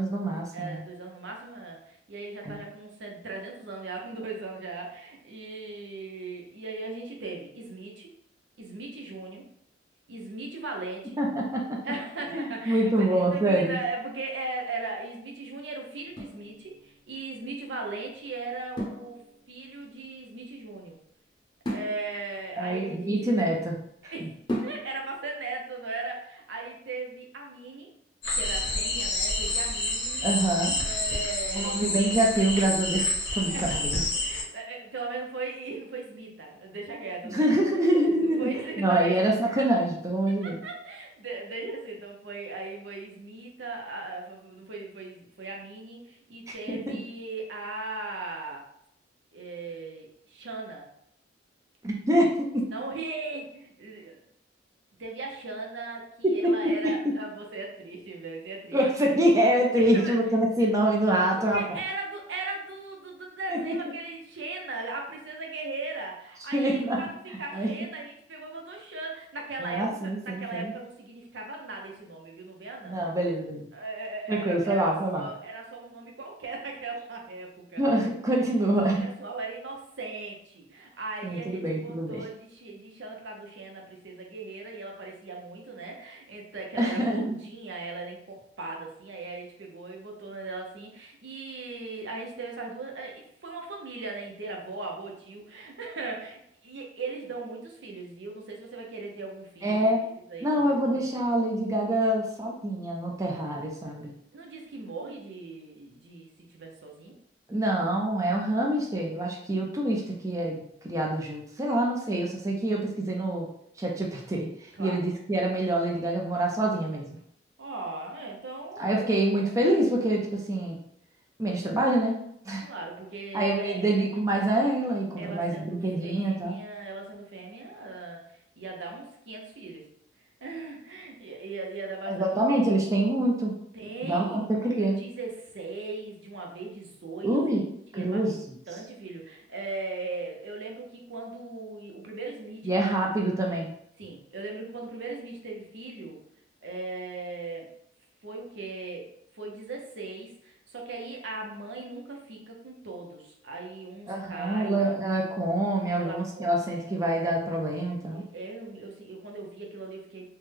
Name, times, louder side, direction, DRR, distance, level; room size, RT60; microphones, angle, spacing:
voice 1, 0.0-0.8 2.4-2.6 11.2-11.8 12.3-13.8 22.6-24.3 30.2-30.7 31.5-33.1 33.3-33.9 37.2-38.5 38.8-40.6 46.5-47.0 51.8-52.6 56.2-56.7 58.7-61.8 63.5-63.8 66.5-67.0 67.5-67.7 69.6-70.7 72.9-73.7 74.3-75.3 77.8-79.1 81.2-82.2 86.8-87.4 99.6-100.0 100.4-104.1 107.5-113.5 113.8-117.2 118.8-120.8 121.4-122.2 122.5-122.7 123.3-126.6 132.1-133.5 134.0-135.0 137.2-137.6 138.0-138.4 142.6-143.7 154.1-158.2, right 1 dB, 20° right, -1 dB, 0.4 m, -26 dB
voice 2, 0.5-8.1 8.6-9.4 10.1-11.2 11.8-19.2 19.5-21.0 21.7-23.3 24.0-24.4 24.6-27.9 28.3-30.3 30.8-31.8 33.5-33.8 34.2-37.8 38.2-39.5 40.3-48.6 49.3-50.9 52.7-54.2 55.0-58.8 59.7-60.2 61.3-67.1 67.4-73.1 73.7-78.0 79.0-99.9 100.3-101.2 104.3-107.2 114.7-115.0 117.6-119.2 122.6-124.1 125.2-129.8 130.4-132.4 133.7-134.5 134.8-137.3 137.9-138.3 138.7-142.7 144.0-146.2 146.6-147.7 148.2-154.9 156.0-156.6 158.0-160.3, right 3 dB, 75° right, 1 dB, 0.7 m, -38 dB
sound 1, 16.1-17.1 18.8-19.7 21.6-23.6 24.5-25.2, equal, 25° left, 0.7 m, -37 dB
sound 2, 28.2-34.4, left 2 dB, 90° left, 1.2 m, -29 dB
3.3 x 2.1 x 3.3 m, 0.72 s
head